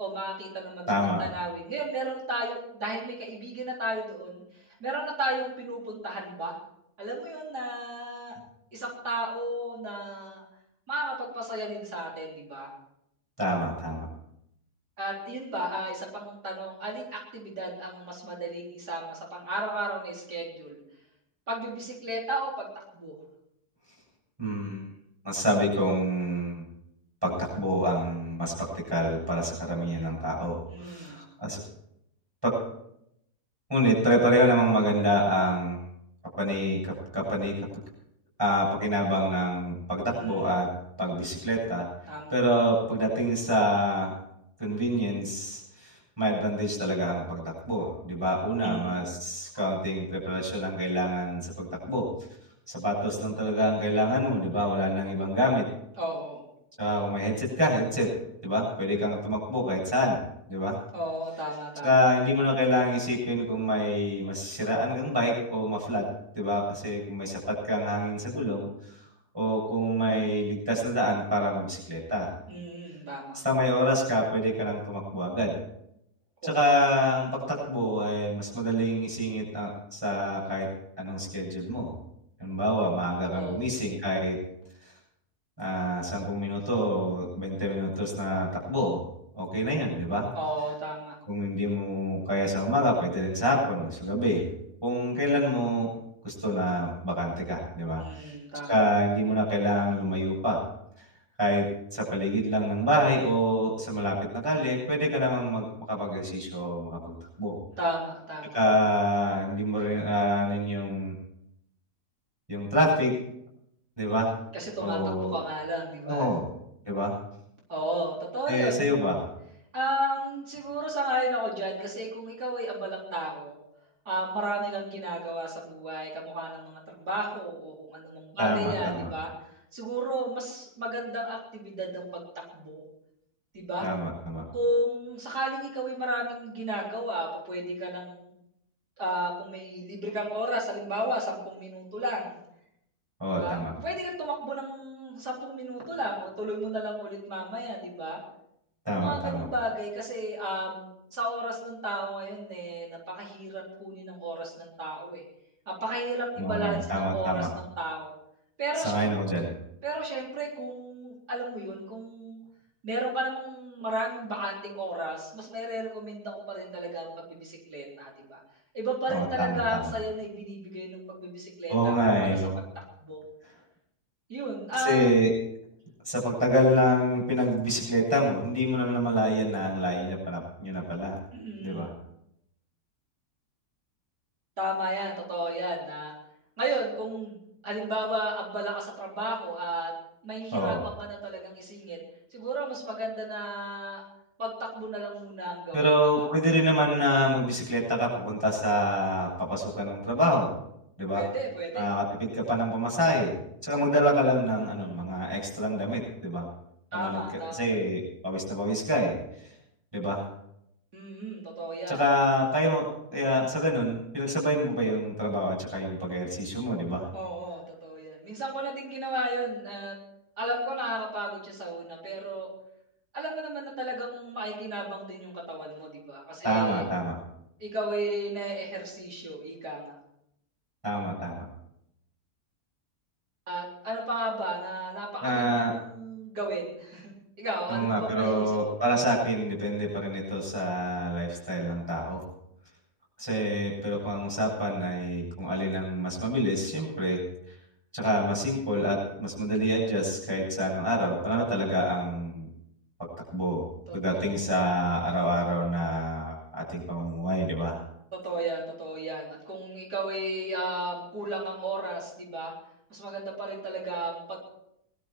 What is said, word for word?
O makakita ng magandang Tama. tanawin. Ngayon meron tayong dahil may kaibigan na tayo doon, meron na tayong pinupuntahan ba. Alam mo 'yun na isang tao na makakapagpasaya din sa'tin, 'di ba? Tama, tama. At 'yun ba, ah, isa pang tanong, aling aktibidad ang mas madaling isama sa pang-araw-araw na schedule, pagbibisikleta o pagtakbo? Hmm, masasabi kong pagtakbo ang mas praktikal para sa karamihan ng tao. Hmm, Kasi 'pag ngunit pare-pareho namang maganda ang kapani kap kapani kapag ah, pakinabang ng pagtakbo mm, at pagbisikleta. tama. Pero pagdating sa convenience, may advantage talaga ang pagtakbo, 'di ba? Una, Mm, mas kaunting preparasyon ang kailangan sa pagtakbo. Sapatos lang talaga ang kailangan mo, 'di ba? Wala ng ibang gamit. oo, Tsaka kung may headset ka, headset, 'di ba? Puwede kang tumakbo kahit saan, 'di ba? oo, tama, tama. Tsaka hindi mo na kailangang isipin kung may masisiraan kang bike o ma-flat, 'di ba? Kasi kung may sapat kang hangin sa gulong o kung may ligtas na daan para magbisikleta. Mm, tama. Basta may oras ka, puwede ka ng tumakbo agad. Tsaka Oo, ang pagtakbo ay mas madaling isingit na sa kahit anong schedule mo. Halimbawa, maaga kang oo. gumising kahit, ah, sampung minuto o beinte minutos na takbo, okey na 'yun, 'di ba? Oo, tama. Kung hindi mo kaya sa umaga, puwede rin sa hapon o sa gabi. Kung kailan mo gusto na bakante ka, 'di ba? Mm, tama. Tsaka hindi mo na kailangang lumayo pa. Kahit sa paligid lang ng bahay o sa malapit na kalye, puwede ka namang mag makapag-ehersisyo o makapagtakbo. Tama, tama. Tsaka hindi mo rin aanuhin yung yung traffic, 'di ba? Kasi O tumatakbo ka nga lang, 'di ba? oo, 'di ba? Oo, totoo Eh, 'yun. sa'yo ba? Um, siguro sang-ayon ako diyan kasi kung ikaw ay abalang tao, ah, marami kang ginagawa sa buhay kamukha ng mga trabaho o kung ano mang bagay Tama, 'yan, 'di tama. ba? Siguro mas magandang aktibidad ang pagtakbo, 'di ba? Tama, tama. Kung sakaling ikaw ay maraming ginagawa, pupuwede ka lang, ah, kung may libre kang oras halimbawa sampung minuto lang, 'di Oo, ba? tama. Pupuwede kang tumakbo ng sampung minuto lang o tuloy mo na lang ulit mamaya, 'di ba? Yung Tama, mga gano'ng tama. bagay kasi, um, sa oras ng tao ngayon, eh, napakahirap kunin ng oras ng tao, eh. Napakahirap Oo, ibalanse ng tama, tama. oras ng tao. Pero Sang-ayon ako diyan. pero siyempre kung alam mo 'yun, kung meron ka namang maraming bakanteng oras, mas mairerekomenda ko pa rin talaga ang pagbibisikleta, 'di ba? Iba pa rin Oo, tama, talaga ang tama. saya na ibinibigay ng Oo pagbibisikleta nga, kumpara sa eh. pagtakbo. 'Yun, Kasi ah sa pagtagal ng pinagbisikleta mo, hindi mo na namalayan na ang layo niya pala niyo na pala, 'di ba? mm. Tama 'yan, totoo 'yan na ngayon kung halimbawa abala ka sa trabaho at Oo. mahihirapan ka na talagang isingit, siguro mas maganda na pagtakbo na lang muna ang gawin, 'di Pero ba? puwede rin naman na magbisikleta ka papunta sa papasukan mong trabaho, 'di ba? Puwede, puwede. Nakakatipid ka pa ng pamasahe, tsaka magdala ka lang ng ano, mga ekstrang damit, 'di ba? Pumalad Tama, ka kasi tama. pawis na pawis ka, eh, 'di ba? Mm, totoo 'yan. Tsaka kaya mo kaya sa gano'n, pinagsabayan mo pa yung trabaho at tsaka yung pag-ehersisyo mo, 'di ba? Oo, totoo 'yan. Minsan ko na din ginawa 'yun at alam ko nakakapagod siya sa una, pero alam mo naman na talagang makikinabang din yung katawan mo, 'di ba? Kasi Tama, tama. ikaw ay naeehersisyo, ika nga. Tama, tama. At ano pa nga ba na napakadali Ah, niyang gawin. Ikaw, oo ano pa nga, bang pero naiisip mo? para sa'kin depende pa rin ito sa lifestyle ng tao. Kasi pero kung ang usapan ay kung alin ang mas mabilis, siyempre, tsaka mas simple at mas madali i-adjust kahit sa anong araw, panalo talaga ang pagtakbo pagdating Totoo. sa araw-araw na ating pamumuhay, 'di ba? Totoo 'yan, totoo 'yan. At kung ikaw ay, um, kulang ang oras, 'di ba, mas maganda pa rin talaga ang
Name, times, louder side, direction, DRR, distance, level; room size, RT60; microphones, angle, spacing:
voice 1, 0.0-0.9 1.2-6.6 7.0-8.4 8.7-10.4 10.9-12.7 15.0-20.8 21.5-22.7 22.9-23.1 30.7-31.2 40.1-40.5 42.1-42.3 48.6-49.0 56.0-56.4 60.9-61.9 72.5-73.4 76.4-76.6 83.3-83.7 90.3-91.2 98.0-98.7 107.8-108.6 114.5-116.3 117.7-118.9 119.7-123.6 124.1-129.3 129.7-132.8 133.5-133.9 134.5-138.3 139.0-142.4 143.3-148.2 148.9-155.2 155.7-158.1 158.6-159.2 159.8-162.4 162.8-168.4 168.7-172.4 172.8-173.2 174.3-175.1 181.3-181.9 184.6-186.1 186.6-187.4 187.6-189.9 190.2-192.0 192.3-194.0 194.4-196.3 201.1-201.9 206.9-207.6 210.9-212.0 217.1-220.0 220.4-222.5 223.1-226.8 227.6-230.0 233.5-238.7 254.1-254.4 258.1-262.5 262.9-264.4, right 1 dB, 90° right, -2 dB, 4.6 m, -33 dB
voice 2, 0.9-1.2 13.4-14.1 24.4-24.9 25.2-26.6 27.2-31.6 32.4-32.5 33.7-35.8 36.4-37.5 38.4-40.7 41.0-41.9 42.3-44.1 44.6-52.1 52.7-55.6 56.8-58.1 58.4-60.2 60.5-60.8 61.8-66.0 66.3-68.7 69.0-69.1 69.3-72.3 73.3-75.6 76.4-80.7 81.0-81.9 82.4-84.4 84.8-84.9 85.6-89.0 89.3-90.3 91.3-94.4 94.8-95.9 96.2-98.3 98.7-100.6 101.0-101.1 101.4-101.6 101.9-107.6 108.5-111.1 112.5-113.1 114.0-114.3 114.8-115.4 116.1-116.4 116.8-117.2 118.5-119.1 128.4-129.1 133.8-134.4 143.2-143.7 148.8-149.4 156.4-157.5 158.8-159.5 169.1-169.8 171.7-172.5 174.8-175.3 176.0-181.2 181.6-181.9 190.5-190.8 195.7-200.5 201.0-201.2 201.7-203.3 203.6-206.4 206.9-207.2 207.5-209.1 209.9-210.2 211.9-212.8 213.1-217.1 226.4-227.2 230.8-231.4 235.2-235.7 237.7-242.2 243.2-247.6 247.9-252.5 253.3-253.7 253.9-257.8, equal, 15° right, -2 dB, 7.8 m, -27 dB
23.0 x 13.0 x 4.6 m, 0.76 s
omnidirectional pair, 1.7 m